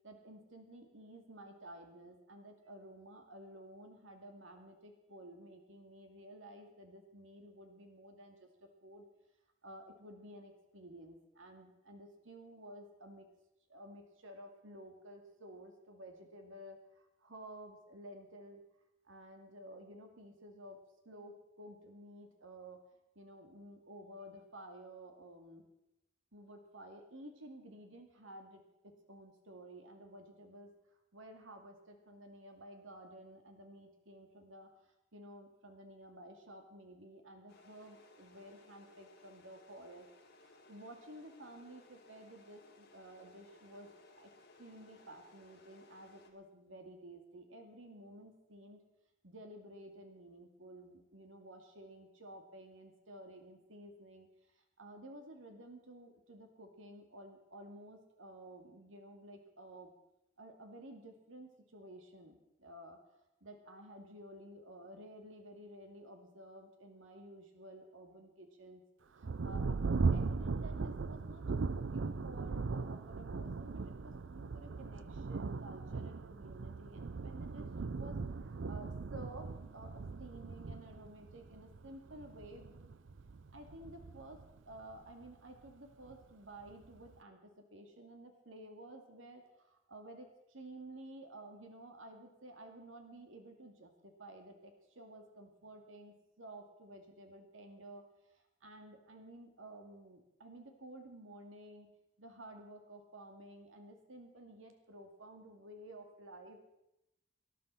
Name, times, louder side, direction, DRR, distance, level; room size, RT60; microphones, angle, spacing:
voice 1, 0.0-9.1 9.6-13.3 13.7-18.6 19.0-22.8 23.2-25.6 26.3-30.7 31.1-40.1 40.4-43.9 44.2-44.3 44.6-48.8 49.2-54.3 54.5-59.9 60.4-63.0 63.4-68.8 69.2-82.8 83.5-101.9 102.2-106.6, right 1 dB, 85° right, 4 dB, 2.3 m, -53 dB
sound 1, 37.5-46.3, left 2 dB, 55° left, 2.3 m, -62 dB
Thunder, 69.2-85.3 86.1-86.2 86.7-87.1, right 4 dB, 70° right, 0.5 m, -39 dB
19.0 x 11.5 x 5.6 m, 0.86 s
head